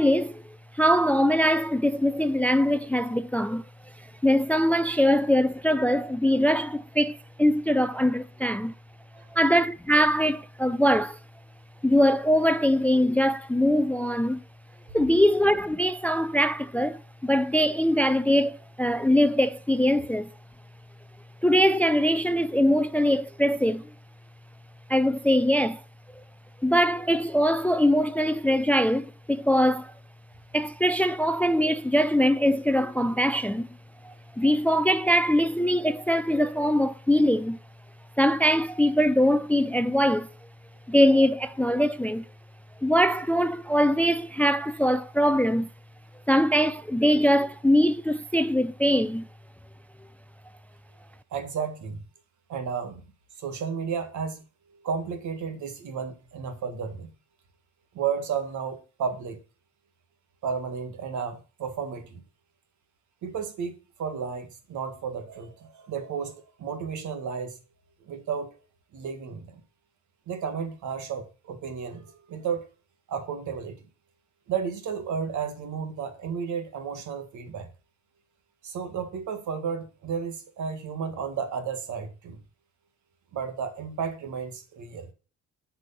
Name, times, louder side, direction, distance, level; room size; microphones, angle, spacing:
voice 1, 0.0-3.7 4.2-8.7 9.3-11.2 11.8-14.4 14.9-20.3 21.4-23.9 24.9-25.8 26.6-29.9 30.5-33.7 34.0-37.6 38.2-40.3 40.9-42.3 42.8-45.7 46.3-49.3, equal, 5° left, 0.4 m, -22 dB
voice 2, 51.3-52.0 52.5-53.1 53.4-54.4 54.8-57.1 57.9-59.4 60.4-62.2 63.2-67.6 68.0-68.6 68.9-69.6 70.3-72.7 73.1-73.8 74.5-77.7 78.6-82.4 83.3-85.1, right 6 dB, 70° right, 1.7 m, -33 dB
8.1 x 4.9 x 5.6 m
cardioid pair, 90°, 30 cm